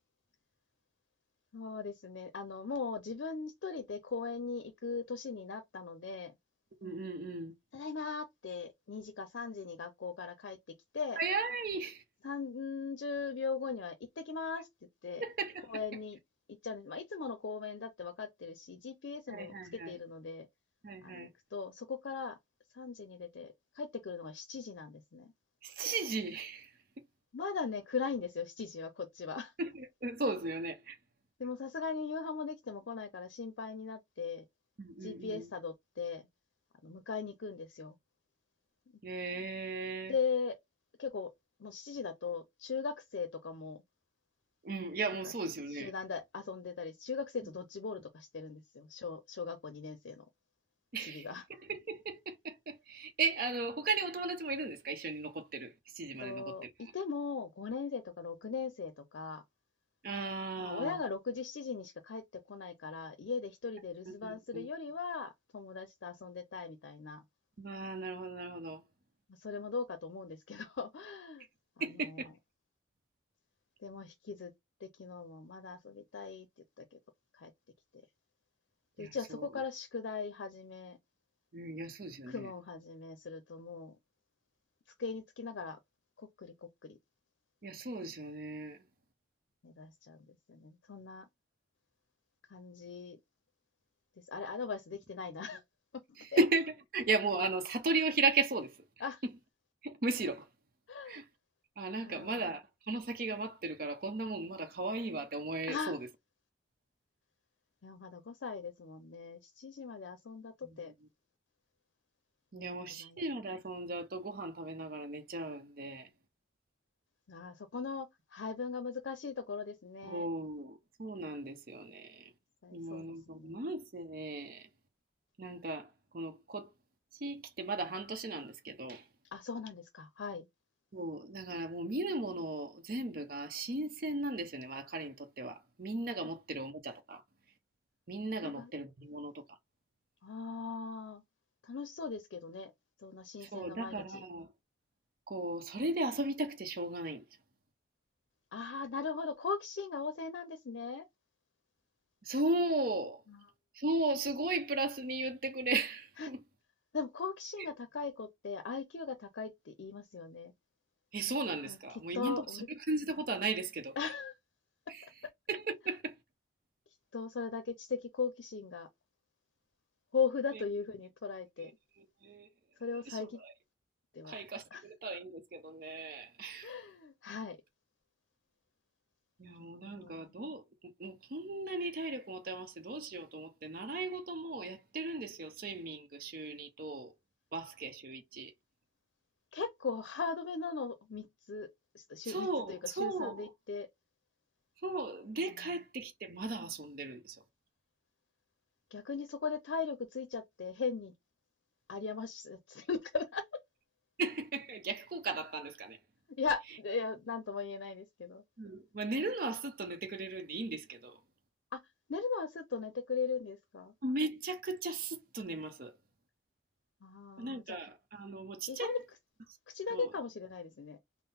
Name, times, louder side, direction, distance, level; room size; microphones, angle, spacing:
voice 1, 1.5-6.3 7.7-10.6 10.9-11.2 12.2-14.7 15.0-15.2 15.7-16.2 16.6-20.5 21.0-22.4 22.7-25.3 27.3-29.5 31.4-34.4 35.0-36.3 36.8-37.9 40.1-40.5 41.0-41.3 41.6-43.8 45.7-50.2 51.0-51.4 56.2-59.4 60.6-67.2 69.3-71.5 71.8-72.2 73.8-74.5 74.8-76.5 76.8-77.0 77.3-77.5 79.0-81.0 82.3-84.0 85.0-85.8 86.2-87.0 89.6-91.3 92.5-93.2 94.2-95.6 96.3-96.4 99.0-99.2 100.9-101.2 102.0-102.4 105.7-106.0 107.8-110.9 112.6-113.2 117.3-120.3 122.6-123.6 129.3-130.5 138.4-138.7 140.2-141.2 141.6-142.7 143.0-144.2 148.5-151.1 153.3-153.4 156.2-156.3 156.9-160.5 161.7-162.7 164.0-164.3 167.1-168.9 170.1-171.7 172.8-173.4 174.1-174.4 174.7-174.8 176.6-177.6 179.5-180.3 189.5-191.7 191.9-193.9 198.9-201.1 201.9-203.4 206.4-208.4 211.7-211.8 212.1-213.9 217.0-217.8 218.7-219.0 219.7-221.0, left 5 dB, 75° left, 0.5 m, -39 dB
voice 2, 6.8-7.5 11.2-12.0 15.2-15.7 19.3-20.0 20.8-21.3 25.6-26.7 29.6-31.0 34.8-35.5 39.0-40.1 44.6-45.9 50.9-51.3 51.6-56.9 60.0-61.0 64.1-64.7 67.6-68.8 71.8-72.3 79.0-79.5 81.5-82.5 87.6-88.8 96.2-98.8 99.2-99.3 99.8-100.5 101.1-101.2 101.8-106.1 110.6-110.9 112.5-116.1 120.0-122.3 122.7-124.7 125.4-126.7 127.1-129.0 130.9-137.2 138.1-139.3 143.4-144.5 145.3-147.2 152.2-153.2 153.7-156.4 157.6-157.7 161.1-164.0 164.9-165.0 165.5-166.1 171.6-171.7 172.0-172.5 173.1-173.5 174.2-176.7 179.4-187.1 187.5-188.5 192.3-193.5 194.8-197.4 204.2-206.0 208.6-211.2 214.0-215.9 217.4-219.0 219.9-220.1, right 3 dB, 50° right, 0.7 m, -36 dB
3.7 x 2.0 x 4.1 m
head